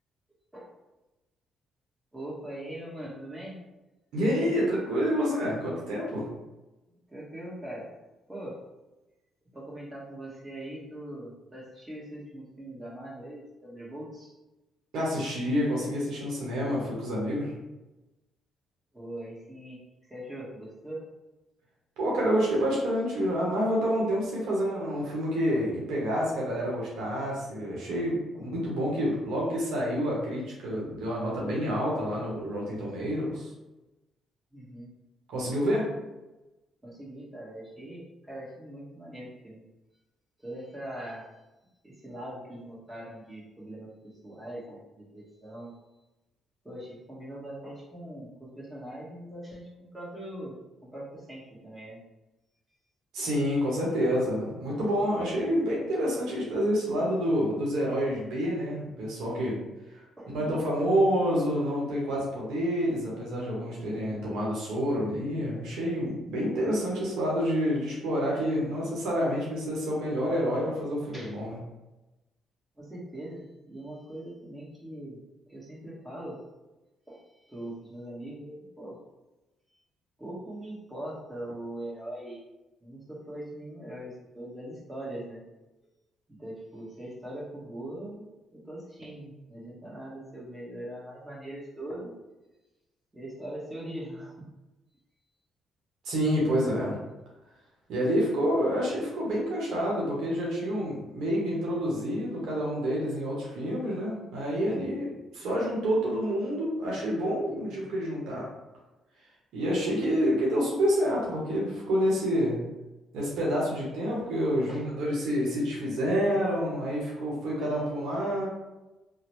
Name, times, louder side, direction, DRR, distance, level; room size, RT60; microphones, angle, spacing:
voice 1, 2.1-3.6 6.9-7.9 8.3-8.6 9.5-14.3 14.9-15.1 18.9-21.1 34.5-34.9 36.8-39.6 40.4-41.2 41.8-45.8 46.6-50.6 50.8-52.0 60.2-60.6 61.8-61.9 71.1-71.3 72.7-75.2 75.5-76.4 77.1-77.2 77.5-79.0 80.2-82.4 82.8-85.4 86.3-88.2 88.5-92.1 93.1-94.5 107.5-107.9 109.8-110.0 114.7-114.8 117.6-117.9, right 1 dB, 15° right, -6 dB, 1.3 m, -41 dB
voice 2, 4.1-6.3 14.9-17.5 22.0-33.4 35.3-35.9 53.1-59.6 60.3-71.6 96.0-97.0 97.9-108.4 109.5-112.6 113.1-118.5, equal, 80° right, -4 dB, 0.9 m, -28 dB
3.0 x 2.1 x 3.0 m, 1.0 s
supercardioid pair, 65°, 0 cm